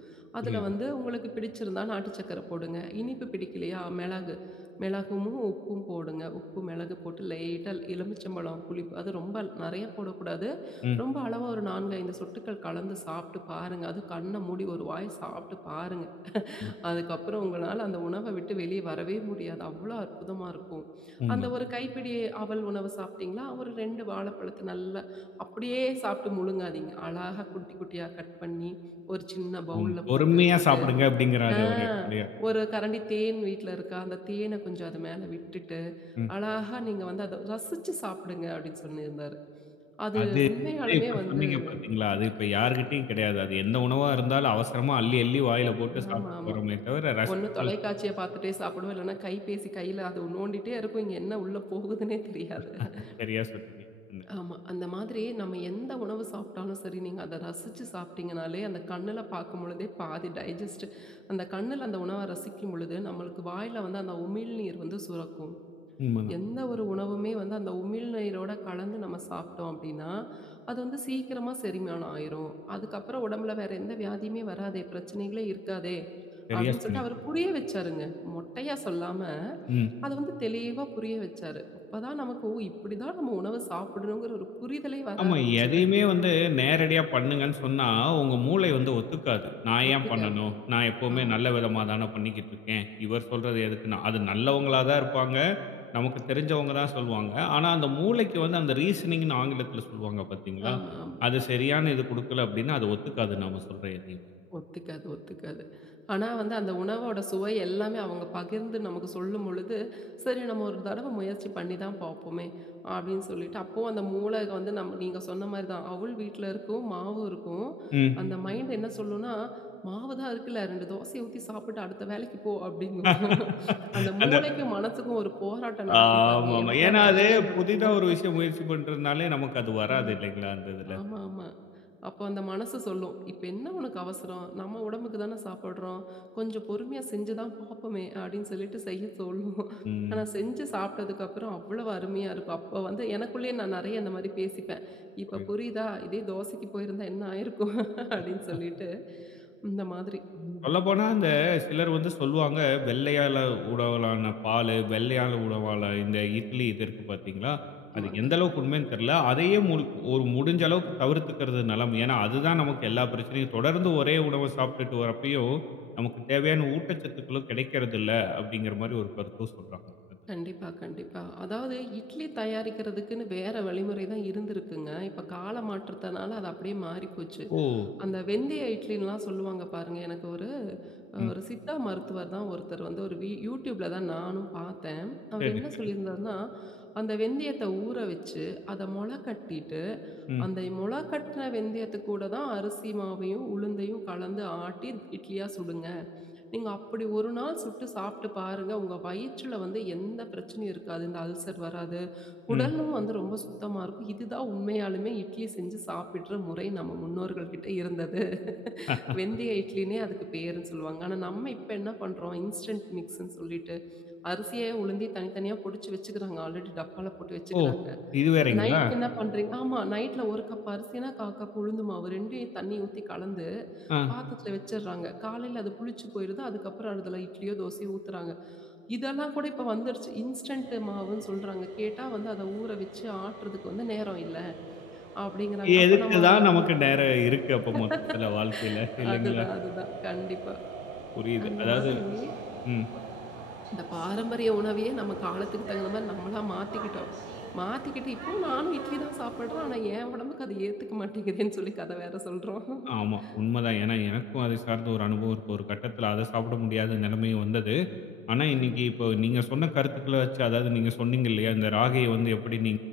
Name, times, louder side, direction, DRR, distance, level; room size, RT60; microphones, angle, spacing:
voice 1, 0.1-4.4 4.8-16.1 16.3-28.1 28.4-28.8 29.1-30.4 30.7-30.9 31.5-32.1 32.4-35.9 36.3-39.4 40.0-41.8 45.9-46.6 47.2-53.2 54.3-65.6 66.3-76.1 76.5-79.6 80.0-81.6 81.9-85.8 89.8-90.3 91.1-91.4 100.6-101.2 104.5-119.5 119.8-123.5 123.9-128.0 129.9-130.2 130.9-131.5 132.0-139.8 140.1-150.7 157.9-158.3 170.3-177.5 178.0-180.8 181.1-190.1 190.4-196.1 196.5-213.8 214.2-218.0 218.5-234.6 235.1-236.6 237.7-238.2 238.5-240.6 241.4-242.3 243.7-247.1 247.5-252.9 253.2-253.3 258.5-258.8, equal, ahead, 6 dB, 1.1 m, -34 dB
voice 2, 21.2-21.5 29.7-32.3 36.2-36.3 40.1-40.5 40.9-47.3 47.6-47.7 53.2-53.6 54.1-54.2 66.0-66.3 76.5-77.0 79.7-79.9 85.2-95.6 95.9-100.8 101.2-104.2 117.9-118.2 123.0-123.4 123.9-124.4 125.9-131.0 139.9-140.2 145.3-145.5 150.6-157.6 157.9-165.6 166.0-167.0 167.3-169.5 177.5-177.9 181.2-181.3 185.4-185.6 190.3-190.5 202.5-202.7 208.9-209.0 217.5-217.7 218.1-218.9 223.9-224.1 235.6-239.5 241.2-242.0 242.6-242.9 252.9-257.9 258.3-262.8, left 8 dB, 20° left, 13 dB, 0.5 m, -26 dB
sound 1, 230.5-249.7, right 4 dB, 65° right, 5.3 m, -42 dB
25.0 x 19.0 x 6.0 m, 2.5 s
figure-of-eight pair, 90°, 41 cm